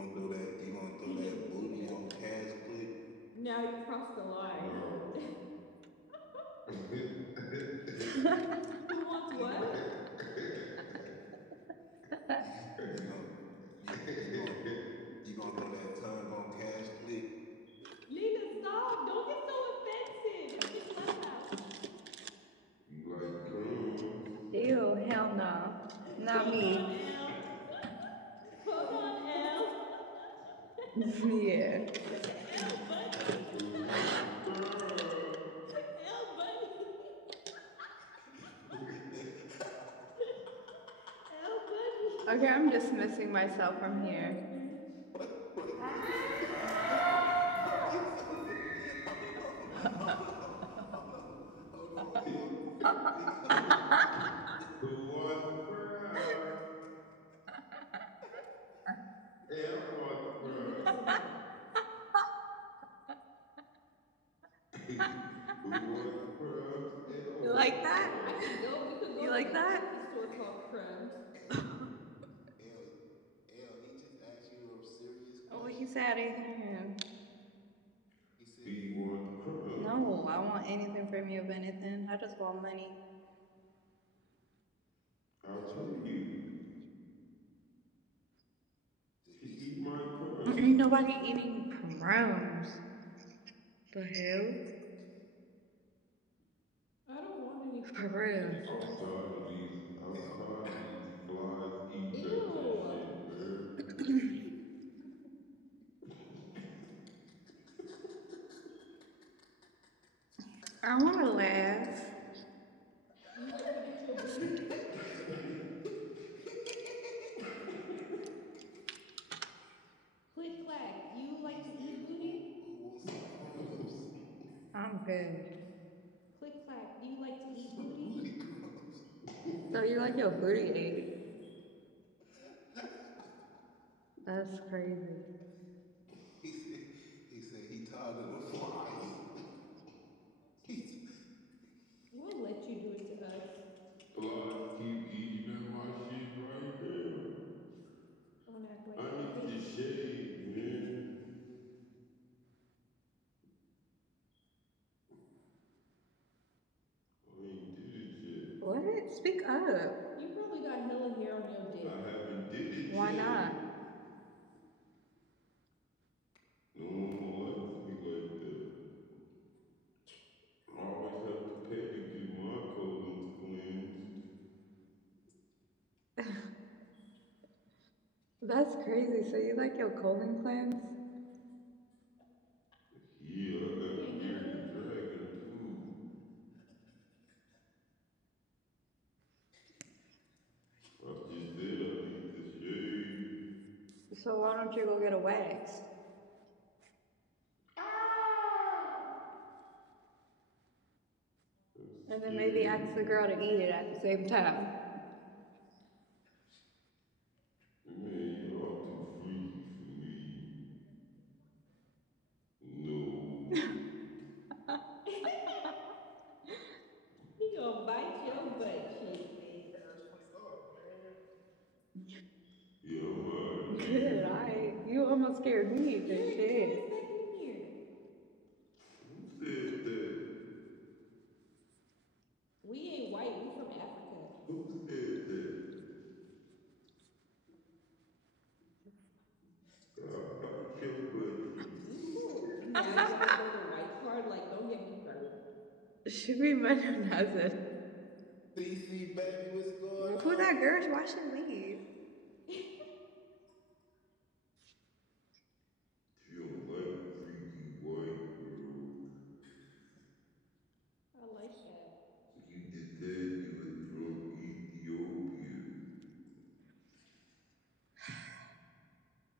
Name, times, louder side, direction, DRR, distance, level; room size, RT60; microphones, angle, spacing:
voice 1, 0.0-2.9 9.3-9.7 12.4-13.2 13.8-13.9 14.2-14.6 15.2-17.2 18.5-18.6 28.5-29.1 29.3-29.8 38.0-40.2 45.1-52.5 53.1-53.8 54.6-54.7 58.2-58.9 59.4-59.7 66.1-66.3 70.3-70.9 71.3-71.5 72.6-72.9 73.5-75.8 78.4-78.9 85.5-85.9 89.2-89.7 90.5-90.6 100.1-100.4 100.6-100.8 103.3-103.5 105.0-105.2 107.6-108.0 108.3-108.6 110.6-110.9 113.2-113.9 114.1-115.3 115.8-117.5 119.5-119.6 120.5-120.9 121.5-123.8 127.6-129.0 132.2-133.5 136.4-139.4 140.7-141.3 141.6-142.1 150.6-150.7 186.5-186.6 187.5-187.6 189.5-189.8 190.7-191.0 194.4-194.5 206.5-206.6 214.2-214.3 218.3-219.3 219.7-221.2 239.7-239.8 241.8-242.2 248.5-250.6 259.4-260.0 266.9-267.1, left 1 dB, 30° left, -4 dB, 1.6 m, -46 dB
voice 2, 1.1-2.0 3.3-4.8 5.1-5.3 6.1-6.4 8.9-9.8 18.1-21.5 24.5-24.7 25.6-25.7 26.0-27.4 27.7-28.1 28.4-30.9 31.2-31.3 31.7-33.4 33.7-34.5 35.7-37.1 37.5-37.9 38.4-38.8 40.2-40.3 41.3-42.3 43.4-44.8 60.4-61.4 67.1-67.2 67.9-71.2 97.1-99.5 102.1-103.0 113.4-113.7 114.0-114.7 120.3-122.4 126.4-128.2 142.1-143.5 148.5-149.8 160.2-161.9 170.1-170.2 183.7-184.7 215.1-215.7 217.4-219.7 226.0-227.8 232.6-234.3 241.8-245.4 252.5-252.9 261.1-261.9, left 2 dB, 75° left, 2 dB, 0.8 m, -41 dB
voice 3, 4.5-5.0 6.7-8.1 9.7-9.9 10.2-11.1 12.8-13.1 13.9-14.8 17.7-17.9 22.8-24.3 27.3-27.4 32.5-32.7 33.5-34.1 34.4-35.6 38.8-38.9 52.3-52.4 53.5-53.6 54.1-54.3 54.8-56.5 59.5-60.9 64.7-65.0 65.6-67.7 68.0-68.5 78.6-80.0 85.4-86.3 89.3-90.7 98.7-103.7 106.0-106.7 107.8-108.1 113.2-113.4 114.9-115.5 117.4-118.3 123.0-123.3 123.5-123.9 124.1-124.6 129.2-130.1 131.4-131.6 136.1-136.5 138.5-138.6 139.0-139.1 139.3-139.4 139.8-140.0 143.3-143.5 144.1-147.3 149.0-151.0 155.1-155.2 157.2-158.5 161.8-163.4 166.7-168.7 170.7-174.0 183.2-185.9 191.0-193.3 197.8-199.1 201.7-202.0 202.3-202.9 207.8-210.4 212.6-213.6 217.2-217.3 222.5-224.3 225.8-225.9 228.8-230.2 234.5-235.6 239.4-239.5 240.0-241.8 242.0-242.2 242.4-242.5 242.8-243.0 256.2-258.9 262.5-265.7 268.1-268.3, left 1 dB, 45° left, -8 dB, 3.8 m, -41 dB
voice 4, 8.0-8.8 12.1-12.4 13.9-14.0 17.8-18.0 20.6-21.2 21.5-22.3 24.5-25.8 26.2-26.8 27.8-27.9 30.9-32.3 33.1-33.4 33.9-34.3 37.3-37.5 42.3-44.4 49.8-50.2 50.8-50.9 52.8-52.9 53.5-54.6 56.1-56.4 57.5-58.1 58.9-59.0 60.9-61.2 61.7-61.9 62.1-62.3 63.1-63.2 65.0-65.1 65.5-65.8 67.4-68.1 68.4-68.6 69.2-69.8 71.5-71.9 75.5-76.9 79.8-82.9 90.5-92.8 93.9-94.6 97.9-98.6 104.0-104.4 110.8-111.9 112.3-112.4 118.9-119.0 119.3-119.5 124.7-125.4 129.7-131.0 134.3-135.2 158.6-159.9 162.9-163.5 176.2-176.5 178.4-180.8 194.1-195.8 202.1-204.7 213.5-213.7 214.7-214.8 216.4-216.8 221.9-222.2 223.7-226.8 242.7-243.4 246.1-247.5 250.0-251.8 268.0-268.5, right 3 dB, 75° right, 11 dB, 0.6 m, -33 dB
sound 1, 45.7-50.4 50.7-51.8, right 1 dB, 5° right, 2.2 m, -36 dB
11.5 x 10.0 x 6.1 m, 2.4 s
head